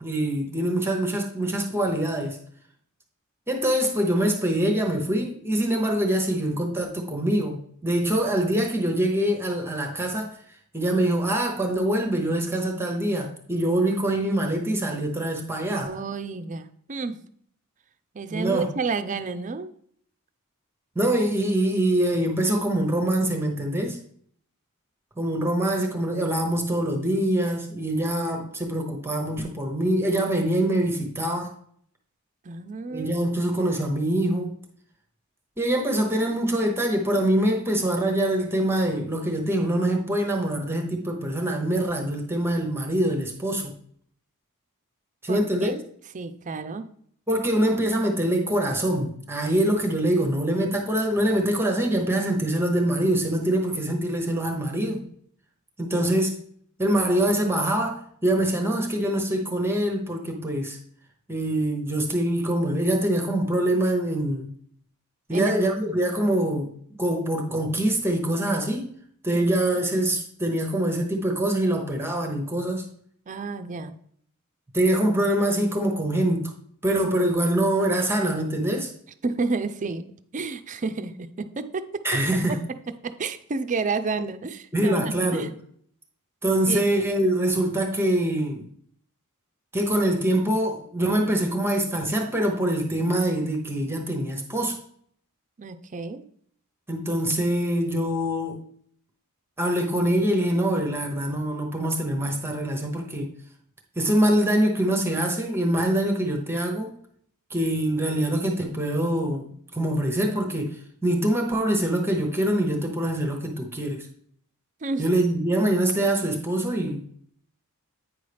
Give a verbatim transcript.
y tiene muchas, muchas, muchas cualidades. Entonces, pues yo me despedí de ella, me fui y sin embargo ella siguió en contacto conmigo. De hecho, al día que yo llegué al- a, la casa, ella me dijo, ah, ¿cuándo vuelve? Yo descanso tal día. Y yo volví, cogí mi maleta y salí otra vez para allá. Oiga. mm, Esa es mucha No, la gana, ¿no? no, y, y, y, y empezó como un romance, ¿me entendés? Como un romance, como hablábamos todos los días y ella se preocupaba mucho por mí. Ella venía y me visitaba. Ella Ah, incluso conoció a mi hijo. Y ella empezó a tener mucho detalle, pero a mí me empezó a rayar el tema de lo que yo te dije, uno no se puede enamorar de ese tipo de personas. A mí me rayó el tema del marido, del esposo. ¿Sí me ¿por entendés? qué? Sí, claro. Porque uno empieza a meterle corazón. Ahí es lo que yo le digo, no le meta corazón, no le mete corazón y ya empieza a sentir celos del marido. Usted no tiene por qué sentirle celos al marido. Entonces, el marido a veces bajaba y ella me decía, no, es que yo no estoy con él porque pues eh, yo estoy como, ella tenía como un problema en, en- ella, ella Enamorado. sufría como, co- por conquista y cosas así. Entonces ella a veces tenía como ese tipo de cosas y la operaban en cosas. Ah, ya. Tenía como un problema así como congénito, pero, pero igual no era sana, ¿me entendés? Sí. Es que era sana. Mira, Ajá. claro. Sí. Entonces resulta que, que con el tiempo yo me empecé como a distanciar, pero por el tema de, de que ella tenía esposo. Ok. Entonces yo hablé con ella y le dije, no, la verdad no, no podemos tener más esta relación porque esto es más el daño que uno se hace y es más el daño que yo te hago que en realidad lo que te puedo como ofrecer porque ni tú me puedes ofrecer lo que yo quiero ni yo te puedo ofrecer lo que tú quieres. Yo le dije, mañana esté a su esposo y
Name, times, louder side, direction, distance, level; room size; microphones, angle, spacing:
voice 1, 0.0-2.4 3.5-10.3 10.7-15.9 18.3-18.7 20.9-24.0 25.2-31.5 32.9-34.5 35.6-43.7 45.2-45.8 47.3-55.0 55.8-56.4 56.8-60.8 61.3-64.5 65.3-66.7 67.0-68.9 69.2-72.9 74.7-76.5 76.8-78.9 82.0-82.6 84.7-85.5 86.4-88.7 89.7-94.8 96.9-98.6 99.6-103.3 104.0-106.9 107.5-114.1 115.0-117.0, right 1 dB, 10° right, 0.8 m, -24 dB
voice 2, 15.7-17.2 18.1-19.7 32.4-33.1 45.3-45.7 46.1-46.9 65.3-65.5 65.9-66.0 73.3-73.9 79.2-80.1 80.3-82.0 82.5-82.6 83.0-85.5 86.7-86.8 95.6-96.2 114.8-115.0, right 4 dB, 35° right, 0.5 m, -30 dB
8.7 x 5.5 x 3.3 m
head